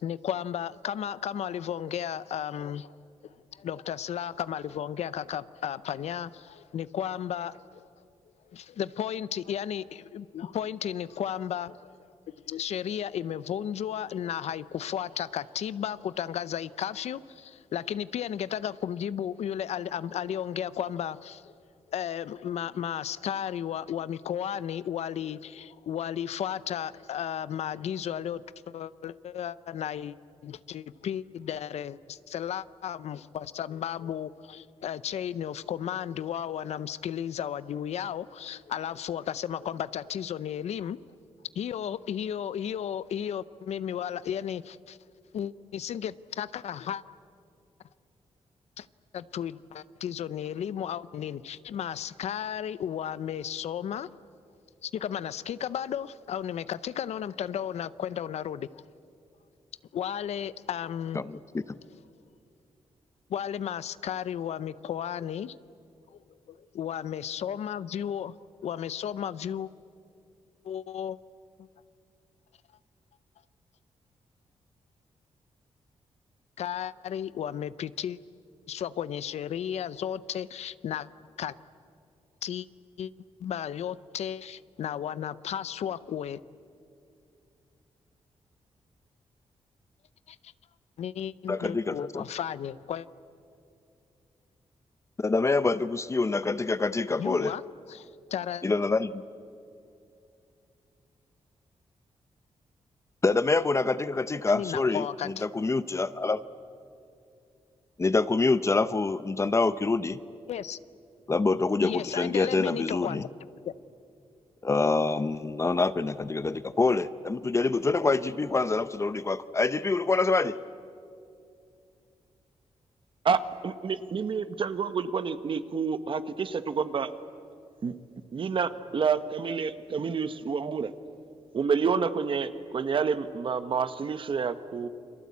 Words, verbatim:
ni kwamba kama kama walivyoongea um, Doctor Slaa, kama alivyoongea kaka uh, Panya, ni kwamba the point, yani point ni kwamba sheria imevunjwa na haikufuata katiba kutangaza hii curfew. Lakini pia ningetaka kumjibu yule aliongea kwamba eh, maaskari wa, wa mikoani wali walifuata uh, maagizo yaliyotolewa na I G P Dar es Salaam kwa sababu uh, chain of command wao wanamsikiliza wa juu yao, alafu wakasema kwamba tatizo ni elimu. Hiyo hiyo hiyo hiyo mimi wala yani nisingetaka hata tatizo ni elimu au nini. Maaskari wamesoma. Sijui kama nasikika bado au nimekatika, naona mtandao unakwenda unarudi. Wale um, wale maaskari wa mikoani wamesoma vyuo wamesoma vyuo kari wamepitishwa kwenye sheria zote na katiba yote, na wanapaswa kuwe nini wafanye. Kwa dada Meba tukusikie unakatika katika pole. Ila nadhani dada Meba unakatika katika, sorry, nitakumute alafu nitakumute alafu mtandao ukirudi. Yes. Labda utakuja yes, kutuchangia tena vizuri. Um, naona hapa na katika katika pole. Hebu tujaribu twende kwa I G P kwanza alafu tutarudi kwako. I G P ulikuwa unasemaje? Ah, mimi mchango wangu ulikuwa ni, ni kuhakikisha tu kwamba jina la Camille Camillus Wambura umeliona kwenye kwenye yale ma, mawasilisho ya ku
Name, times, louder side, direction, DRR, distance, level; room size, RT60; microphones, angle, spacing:
voice 1, 0.0-2.9 3.2-7.9 8.5-11.9 12.4-21.5 21.9-30.2 30.4-41.0 41.5-45.0 45.3-47.0 48.8-48.9 49.1-54.1 54.8-58.7 59.9-61.2 63.3-65.6 66.5-68.3 68.6-69.7 70.6-71.2 71.6-71.7 76.6-78.2 78.7-81.1 81.4-81.6 82.4-82.7 83.0-83.1 83.4-86.4 90.3-90.5 91.0-93.1 97.2-97.6 97.9-98.6 104.5-105.5 110.5-110.8 111.8-113.3 113.7-113.8, left 9 dB, 85° left, 17 dB, 0.6 m, -34 dB
voice 2, 91.5-92.2 95.2-97.5 98.6-99.2 103.2-106.4 108.0-110.2 111.3-113.2 114.6-120.6, left 3 dB, 25° left, 15 dB, 0.7 m, -26 dB
voice 3, 123.2-127.1 127.8-127.9 128.3-130.9 131.5-134.9, right 5 dB, 50° right, 12 dB, 1.2 m, -29 dB
29.5 x 23.0 x 8.5 m, 2.6 s
wide cardioid pair, 115°, 11 cm